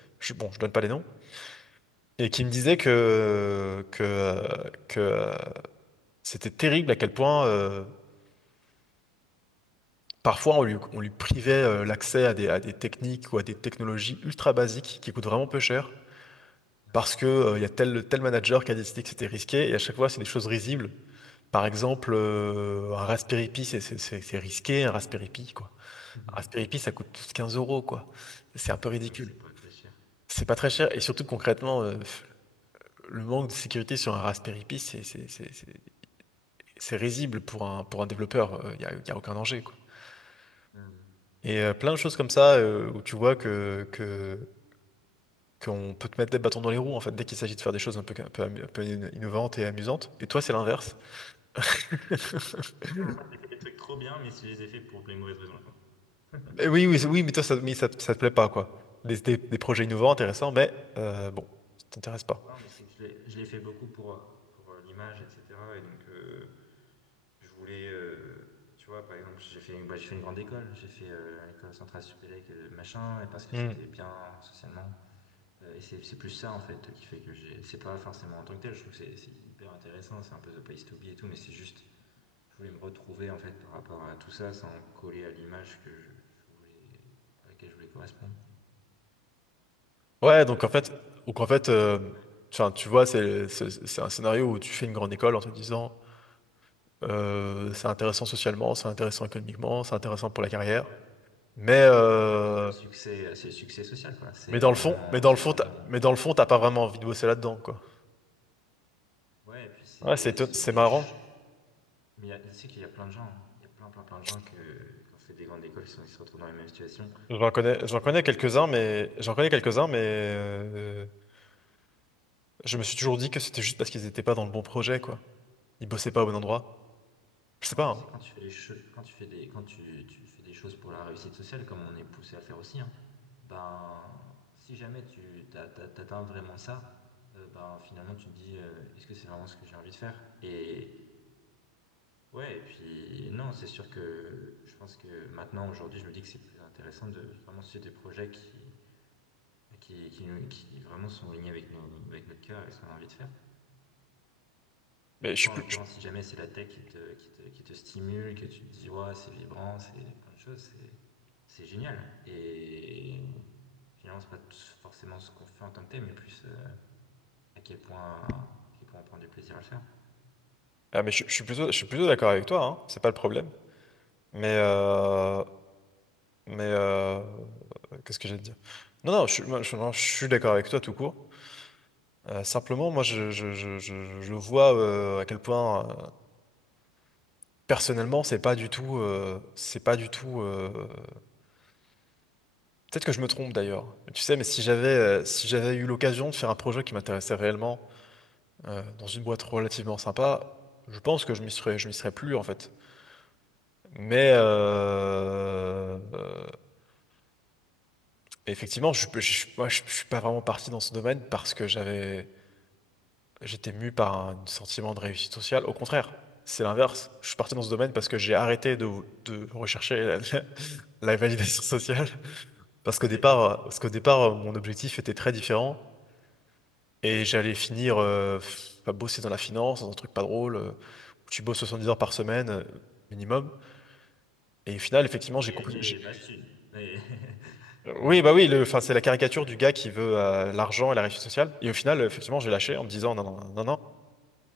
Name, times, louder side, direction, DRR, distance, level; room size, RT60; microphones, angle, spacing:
voice 1, 0.2-1.0 1.3-1.6 2.2-5.5 6.2-7.9 10.2-16.3 16.9-20.9 21.2-26.2 26.5-29.3 30.3-32.2 33.0-35.6 36.8-39.6 39.9-40.2 41.4-44.5 45.6-50.0 50.3-53.2 56.6-58.7 59.0-61.4 62.0-62.4 73.5-73.7 90.2-90.9 91.4-92.1 92.5-95.9 97.0-100.9 101.6-102.7 104.5-105.5 105.9-107.8 110.0-111.0 117.3-121.1 122.6-125.2 125.8-126.6 127.6-128.0 155.2-155.5 170.9-173.5 174.3-175.4 176.5-177.5 177.9-181.1 181.4-181.7 182.3-186.1 187.7-191.0 192.9-197.8 198.6-200.4 200.9-202.5 203.9-206.5 208.5-212.2 213.4-216.1 216.5-222.4 222.8-225.8 227.0-232.7 233.1-233.5 234.7-235.9 237.9-243.8, left 3 dB, 15° left, 19 dB, 0.6 m, -27 dB
voice 2, 26.1-26.5 29.0-30.0 40.7-41.0 52.9-55.7 56.3-56.7 62.5-66.9 67.4-68.5 68.8-82.1 82.5-87.2 87.4-88.4 92.1-92.2 100.8-101.1 102.5-106.0 109.4-111.1 112.2-117.3 117.8-118.5 127.7-132.9 133.4-136.9 137.3-141.0 142.3-148.8 149.7-153.4 155.2-161.0 161.5-163.4 164.0-166.8 167.5-168.5 168.8-169.9 223.0-223.3 235.4-238.3 239.4-239.6 242.6-242.7, left 7 dB, 55° left, 9 dB, 1.4 m, -43 dB
25.0 x 18.5 x 8.4 m, 1.5 s
figure-of-eight pair, 90°, 3 cm